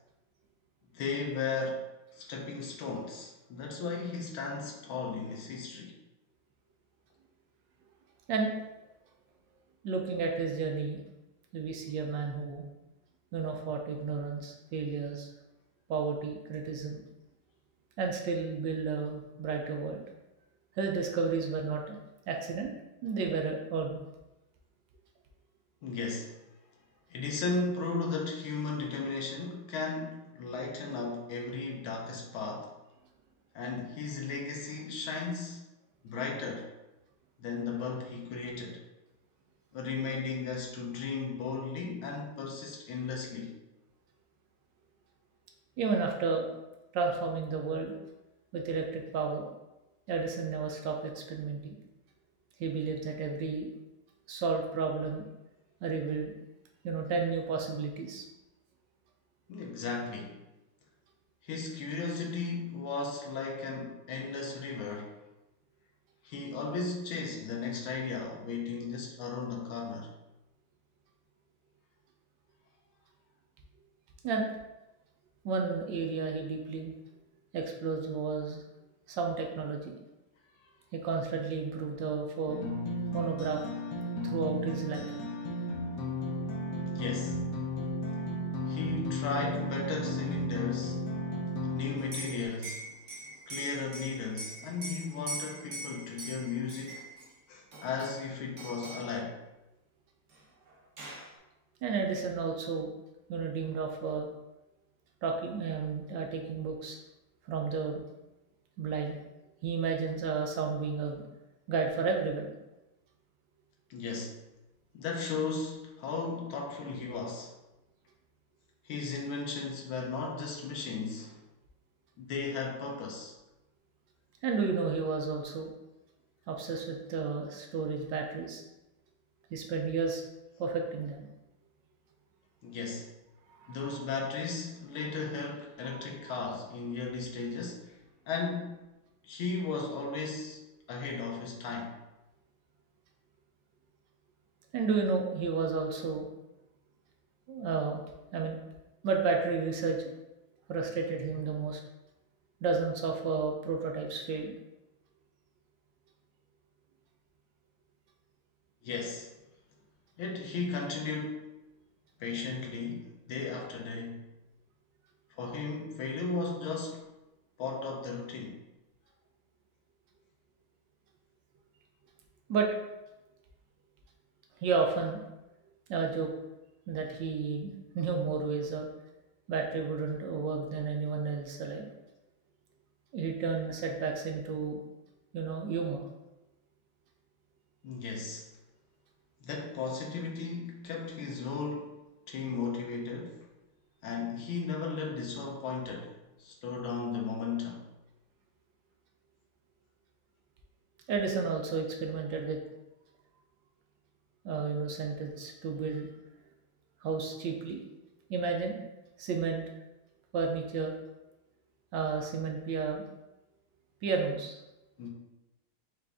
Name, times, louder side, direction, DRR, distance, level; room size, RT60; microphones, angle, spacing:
voice 1, 0.9-1.9 2.1-5.9 25.8-26.4 27.1-32.7 33.5-35.6 36.0-36.7 37.4-38.8 39.7-43.5 59.5-60.4 61.4-65.2 66.2-70.1 86.9-87.4 88.7-91.0 91.7-92.8 93.5-97.0 97.5-99.4 113.9-114.4 114.9-117.5 118.8-121.4 122.2-123.3 132.6-133.1 133.7-138.0 138.3-138.8 139.2-140.6 140.9-141.9 158.8-159.3 160.2-161.5 162.2-164.2 165.4-167.0 167.6-168.6 187.8-188.4 189.4-192.0 192.3-193.5 194.0-196.1 196.4-197.8 215.0-215.1, left 4 dB, 85° left, 0 dB, 1.5 m, -36 dB
voice 2, 9.8-11.0 11.5-12.7 13.3-15.3 15.9-17.0 18.0-20.0 20.8-22.0 22.3-22.7 23.0-24.0 45.8-46.5 46.9-47.9 48.5-49.5 50.1-51.8 52.6-53.7 54.3-55.2 55.8-56.3 56.8-58.3 74.2-74.5 75.4-76.9 77.5-78.6 79.1-80.0 80.9-82.6 83.1-83.6 84.2-85.1 101.8-102.9 103.3-104.3 105.2-107.0 107.5-108.0 108.8-109.2 109.6-111.2 111.7-112.5 124.4-125.7 126.5-128.6 129.5-130.2 130.6-131.3 133.5-134.0 135.9-136.1 144.7-146.3 147.5-148.0 148.3-148.6 149.0-150.0 150.7-151.8 152.6-154.5 172.5-172.7 174.6-175.2 175.9-176.3 176.9-178.9 179.5-181.9 183.1-184.8 185.3-186.0 201.1-202.6 204.4-206.1 207.0-207.8 208.3-208.8 209.2-209.6 210.3-210.9 211.9-213.1 214.0-214.6, right 5 dB, 75° right, 2 dB, 1.1 m, -32 dB
sound 1, 82.5-92.5, left 1 dB, 65° left, 0.9 m, -34 dB
Liquid, 92.0-97.3 97.7-98.3 98.6-99.1 100.3-100.4 100.7-101.3, right 2 dB, 55° right, 0.8 m, -42 dB
4.8 x 2.5 x 3.3 m, 0.99 s
omnidirectional pair, 2.2 m